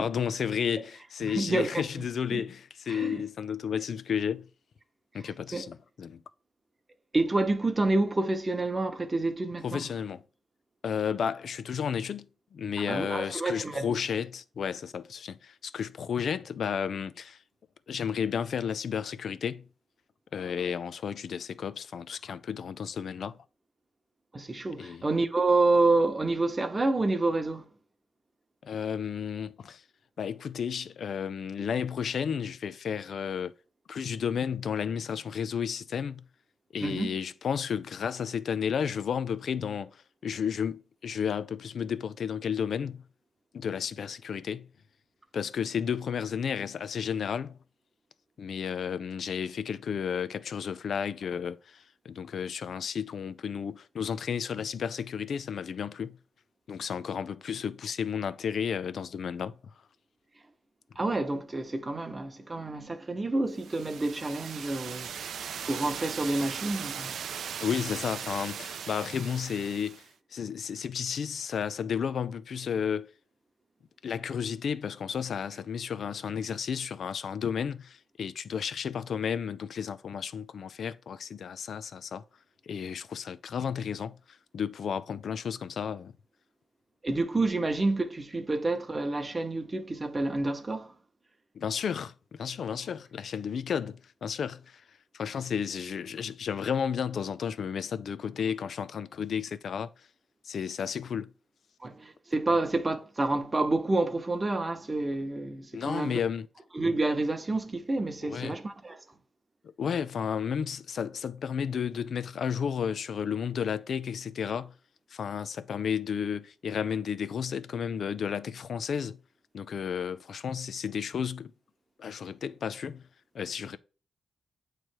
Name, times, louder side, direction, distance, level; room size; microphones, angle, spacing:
voice 1, 0.0-4.5 5.1-6.2 9.6-10.2 10.8-17.4 17.9-19.7 20.3-23.4 24.8-25.0 28.6-29.8 30.2-33.5 33.9-36.3 36.7-43.0 43.5-44.7 45.3-47.6 48.4-56.2 56.7-59.6 67.6-70.0 70.3-73.1 74.0-82.2 82.6-86.1 91.5-94.8 95.1-99.9 100.4-101.3 105.7-106.5 108.2-108.6 109.8-114.7 115.1-119.2 119.5-121.5 122.0-123.0 123.3-123.8, left 7 dB, 70° left, 0.4 m, -32 dB
voice 2, 1.2-2.1 2.3-2.4 2.9-3.2 5.5-5.7 7.1-9.9 12.9-14.0 24.3-27.6 36.8-37.1 61.0-65.1 65.4-67.2 87.0-90.9 101.8-106.2 106.7-109.0, right 2 dB, 25° right, 0.9 m, -28 dB
sound 1, 63.6-70.1, right 8 dB, 80° right, 0.4 m, -39 dB
8.7 x 3.2 x 4.5 m
cardioid pair, 105°, 0 cm